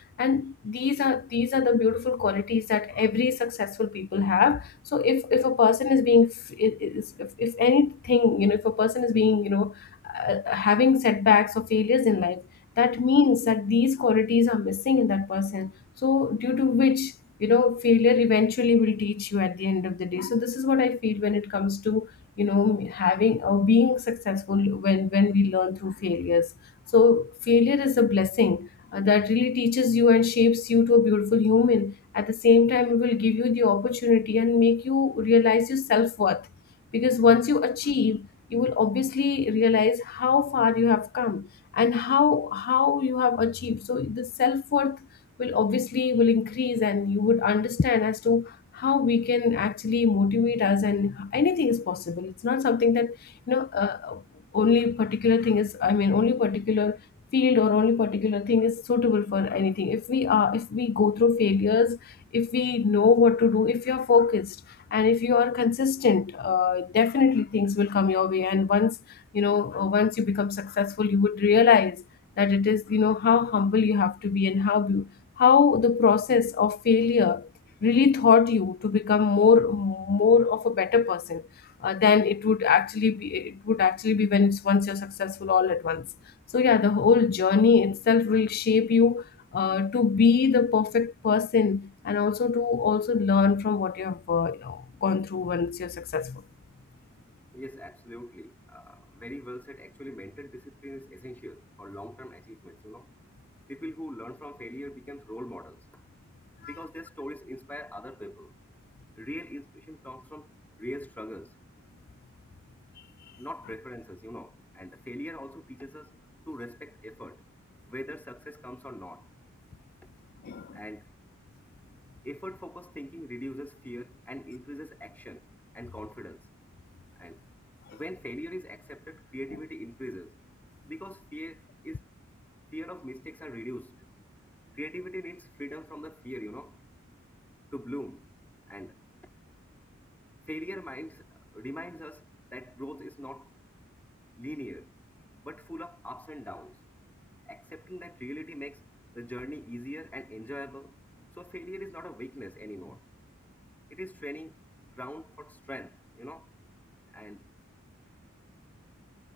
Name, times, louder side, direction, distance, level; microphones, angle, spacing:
voice 1, 0.2-9.8 10.0-12.4 12.8-15.7 16.0-17.1 17.4-22.1 22.4-26.5 26.9-36.5 36.9-41.5 41.7-45.0 45.4-53.2 53.5-54.2 54.5-57.0 57.3-62.0 62.3-64.6 64.9-69.0 69.3-72.0 72.4-75.1 75.4-77.5 77.8-81.4 81.8-86.1 86.5-89.2 89.5-96.4 120.4-120.7, left 6 dB, 45° left, 0.4 m, -22 dB
voice 2, 97.5-103.1 103.7-106.0 106.6-108.5 109.2-110.5 110.8-111.5 113.4-116.2 116.5-117.4 117.9-119.3 120.7-121.1 122.2-125.5 125.7-126.5 127.2-127.4 127.9-130.4 130.9-132.1 132.7-134.1 134.7-136.8 137.7-138.3 138.7-139.0 140.5-143.5 144.4-144.9 145.3-146.7 147.5-148.8 149.1-150.9 151.4-153.0 153.9-154.6 154.8-156.5 157.1-157.6, equal, 10° left, 2.8 m, -42 dB
head